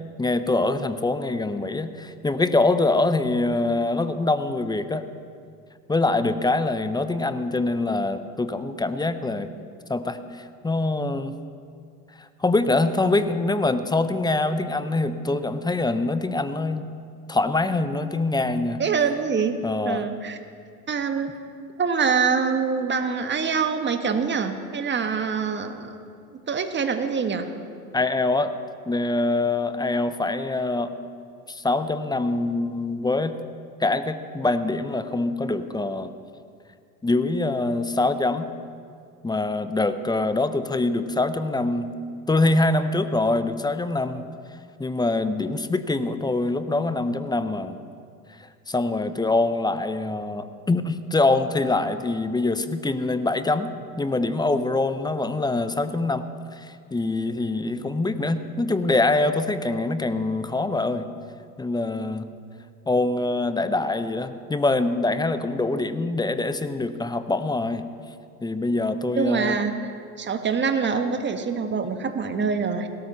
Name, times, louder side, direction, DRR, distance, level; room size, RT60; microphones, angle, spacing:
voice 1, 0.2-5.1 5.9-9.5 9.9-11.4 12.2-16.9 17.3-18.8 19.6-20.1 27.9-28.6 28.9-30.9 31.5-33.4 33.8-36.1 37.0-38.5 39.2-41.9 42.3-44.3 44.8-47.8 48.4-56.3 56.5-61.1 61.6-62.3 62.9-67.9 68.4-69.6, left 2 dB, 10° left, 11 dB, 0.8 m, -24 dB
voice 2, 18.8-20.4 20.9-21.3 21.8-26.0 26.5-27.5 69.2-69.7 70.2-72.9, right 5 dB, 25° right, 7 dB, 1.6 m, -25 dB
17.0 x 13.5 x 5.8 m, 2.2 s
hypercardioid pair, 85°, 47 cm